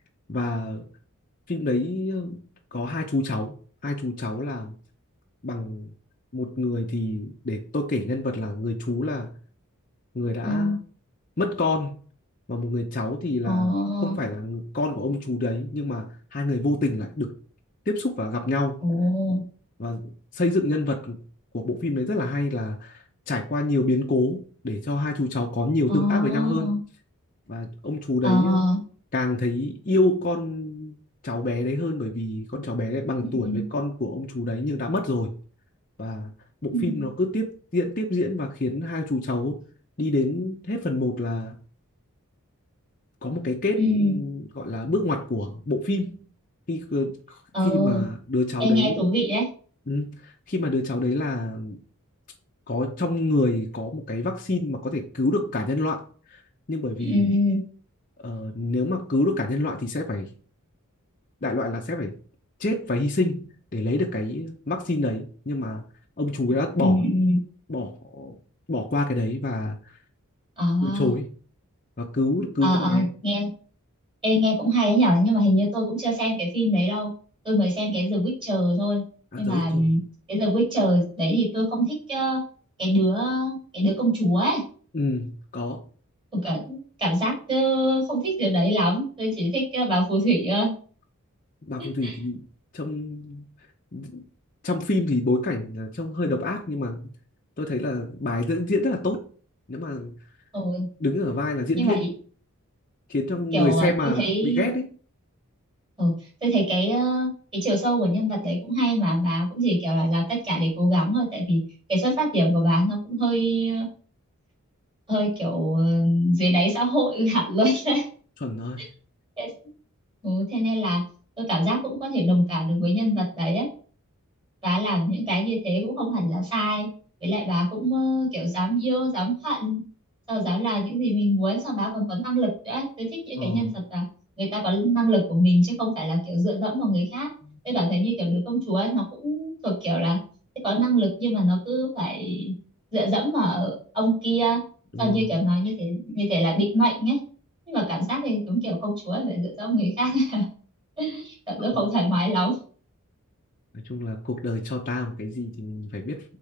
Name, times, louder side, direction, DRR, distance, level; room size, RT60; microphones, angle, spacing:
voice 1, 0.3-0.9 1.5-3.5 3.8-4.7 5.4-5.9 6.3-9.3 10.1-10.8 11.4-11.9 12.5-13.7 14.0-17.3 17.9-18.8 19.8-21.2 21.5-26.7 27.5-28.6 29.1-31.0 31.2-35.3 36.0-36.3 36.6-39.6 40.0-41.6 43.2-46.2 46.7-49.0 49.9-51.8 52.7-56.0 56.3-56.4 56.7-57.3 58.2-60.3 61.4-62.2 62.6-65.8 66.2-67.0 67.7-68.4 68.7-69.8 70.8-71.3 72.0-73.1 79.3-79.8 84.9-85.8 91.7-92.4 92.7-93.5 93.9-94.2 94.6-97.1 97.6-99.2 99.7-100.1 101.0-102.1 103.1-104.9 118.4-118.8 133.4-133.7 137.4-137.6 144.9-145.3 151.7-151.8 153.7-156.2, left 2 dB, 40° left, -1 dB, 0.8 m, -27 dB
voice 2, 10.4-10.8 13.4-14.2 18.8-19.4 25.9-26.8 28.2-28.8 33.3-33.7 36.7-37.0 43.8-44.2 47.5-48.1 48.6-49.5 57.0-57.6 66.8-67.4 70.6-71.1 72.6-73.5 74.2-77.1 77.4-79.0 79.4-80.0 80.3-82.4 82.8-84.6 86.3-90.7 91.8-92.1 100.5-100.9 101.8-102.1 103.5-104.7 106.0-106.1 106.4-111.6 111.9-113.9 115.1-118.1 118.8-118.9 119.4-119.5 120.2-121.0 121.4-123.7 124.6-126.9 127.2-129.8 130.3-134.1 134.4-137.3 137.6-140.2 140.6-142.5 142.9-144.6 145.0-147.2 147.7-150.5 151.0-152.6, equal, 20° right, -4 dB, 4.1 m, -24 dB
7.3 x 3.8 x 5.0 m, 0.42 s
head